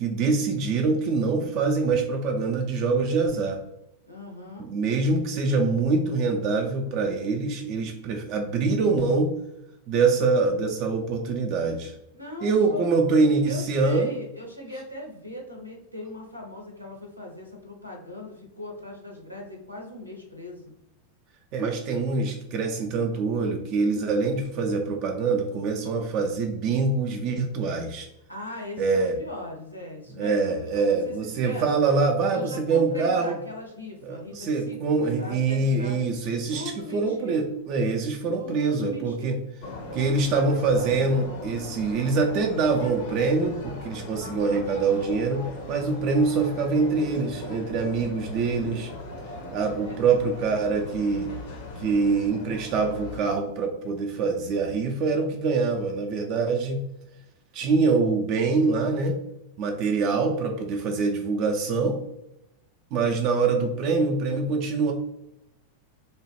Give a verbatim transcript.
que decidiram que não fazem mais propaganda de jogos de azar. Uhum. Mesmo que seja muito rentável para eles, eles abriram mão dessa, dessa oportunidade. Não, eu, como eu estou iniciando... Eu, sei, eu cheguei até a ver também que tem uma famosa que ela foi fazer essa propaganda, ficou atrás das grades em quase um mês preso. É, mas tem uns que crescem tanto o olho que eles, além de fazer a propaganda, começam a fazer bingos virtuais. Ah, esses é, são os piores, é. Isso é, é, você se fala lá, vai, você ganha um carro. Aquelas rifas, você, com, e, isso, esses que foram presos. É, esses foram presos, é porque que eles estavam fazendo esse. Eles até davam o prêmio, porque eles conseguiam arrecadar o dinheiro, mas o prêmio só ficava entre eles, entre amigos deles. O próprio cara que, que emprestava o carro para poder fazer a rifa era o que ganhava. Na verdade, tinha o bem lá, né? Material para poder fazer a divulgação, mas na hora do prêmio, o prêmio continua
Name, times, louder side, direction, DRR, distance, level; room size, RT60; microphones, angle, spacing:
voice 1, 0.0-3.6 4.6-9.4 9.9-11.9 12.4-14.1 21.5-28.1 28.8-29.2 30.2-33.4 34.0-39.3 40.0-48.9 49.5-51.3 51.8-56.8 57.5-59.2 59.6-62.0 62.9-64.9, right 4 dB, 40° right, 2 dB, 0.4 m, -24 dB
voice 2, 4.1-4.7 12.1-12.9 13.5-20.7 28.3-31.8 32.3-36.0 36.5-37.6 38.4-39.3 39.9-41.0 44.1-44.7 49.8-50.0, left 1 dB, 90° right, -1 dB, 0.7 m, -39 dB
sound 1, 39.6-53.2, left 2 dB, 55° left, 0.5 m, -39 dB
2.9 x 2.1 x 2.8 m, 0.84 s
figure-of-eight pair, 90°, 0 cm